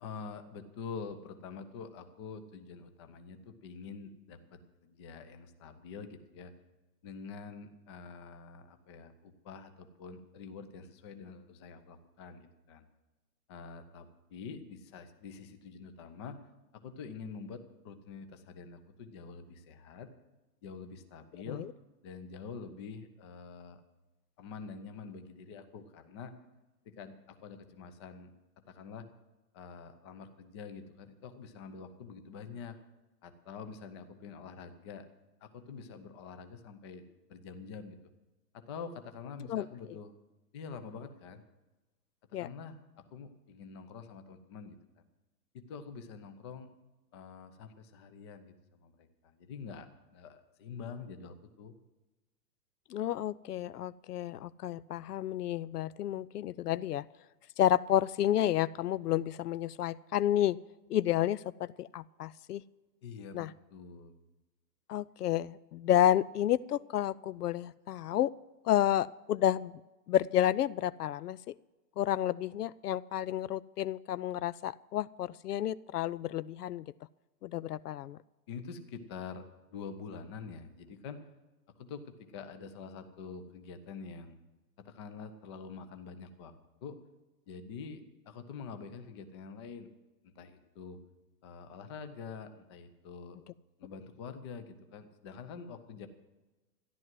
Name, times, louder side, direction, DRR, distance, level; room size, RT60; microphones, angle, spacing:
voice 1, 0.0-6.5 7.0-12.8 13.5-16.4 16.7-20.1 20.6-21.7 22.0-23.8 24.4-26.3 26.9-28.3 28.7-29.1 29.5-32.8 33.2-35.0 35.4-37.0 37.3-38.0 38.5-40.1 40.5-41.4 42.3-44.8 45.5-46.7 47.1-51.8 63.0-64.1 78.5-79.4 79.7-81.2 81.8-84.3 84.8-86.5 86.8-87.0 87.5-89.9 90.2-91.0 91.4-93.4 93.8-96.1, left 5 dB, 15° left, 9 dB, 0.6 m, -46 dB
voice 2, 52.9-57.1 57.6-60.6 60.9-62.6 63.3-63.5 64.9-68.3 68.6-69.8 70.1-71.5 72.0-76.9 77.4-78.2, left 12 dB, 70° left, 20 dB, 0.6 m, -30 dB
14.0 x 11.0 x 7.6 m, 1.1 s
hypercardioid pair, 160°, 49 cm